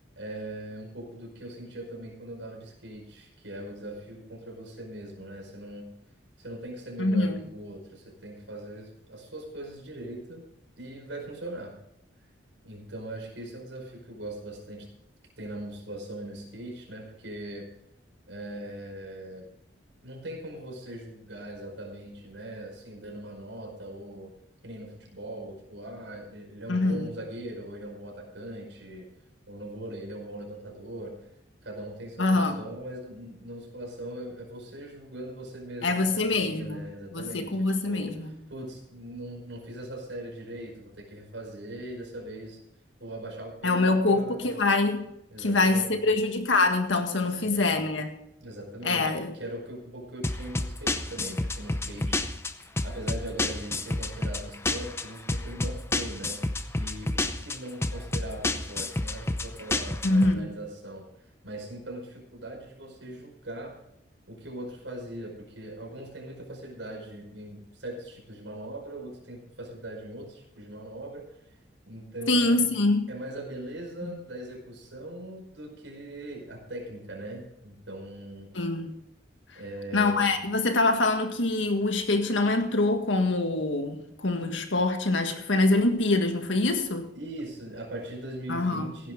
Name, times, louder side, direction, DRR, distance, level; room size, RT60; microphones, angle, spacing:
voice 1, 0.1-5.9 6.4-10.4 10.8-11.7 12.6-14.9 15.4-17.7 18.3-19.4 20.0-24.3 24.6-29.1 29.5-31.1 31.6-42.6 43.0-44.6 45.3-46.1 47.3-47.8 48.4-52.2 52.6-56.4 56.7-63.8 64.3-71.5 71.8-72.7 73.1-78.5 79.5-80.4 87.1-89.1, right 1 dB, 85° right, 1 dB, 5.2 m, -40 dB
voice 2, 7.0-7.4 26.7-27.1 32.2-32.6 35.8-36.8 37.1-38.3 43.6-45.1 45.4-48.1 48.8-49.3 60.0-60.5 72.3-73.1 74.0-74.2 78.5-78.9 79.9-87.1 88.5-88.9, left 2 dB, 85° left, 6 dB, 1.8 m, -25 dB
sound 1, 50.2-60.3, left 2 dB, 15° left, 0.6 m, -30 dB
16.0 x 10.5 x 3.8 m, 0.81 s
head